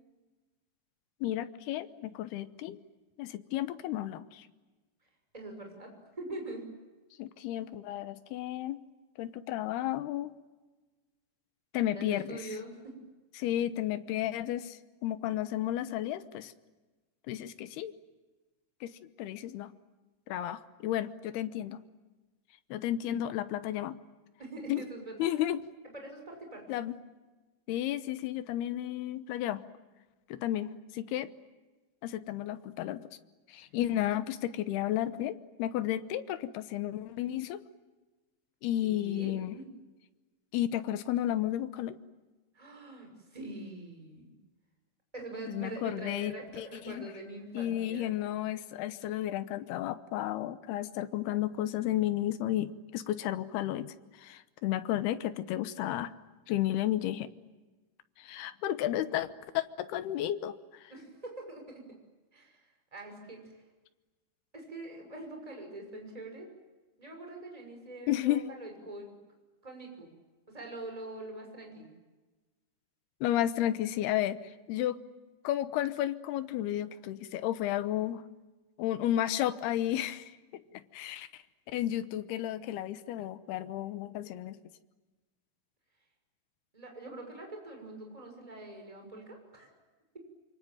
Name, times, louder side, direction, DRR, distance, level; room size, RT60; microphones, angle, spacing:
voice 1, 1.2-2.8 3.2-4.5 7.2-8.8 9.2-10.3 11.7-12.4 13.4-16.5 17.3-17.9 18.8-18.9 19.2-19.7 20.3-21.8 22.7-24.0 24.7-24.8 25.2-25.6 26.7-27.0 27.7-29.6 30.3-31.3 32.0-33.1 33.5-37.6 38.6-39.6 40.5-42.0 45.5-47.1 47.5-56.1 56.5-57.3 58.2-59.3 59.5-60.9 68.1-68.5 73.2-74.4 74.7-75.0 75.4-78.2 78.8-81.3 81.7-84.6, left 12 dB, 70° left, 12 dB, 2.8 m, -32 dB
voice 2, 5.3-6.7 11.9-12.8 24.4-25.2 25.9-26.7 38.8-39.6 42.5-44.3 45.1-48.1 60.9-61.8 62.3-63.4 64.5-66.5 67.0-69.1 69.6-70.1 70.5-71.9 86.7-89.7, right 2 dB, 5° right, 3 dB, 5.9 m, -44 dB
26.5 x 24.5 x 9.1 m, 1.2 s
omnidirectional pair, 5.3 m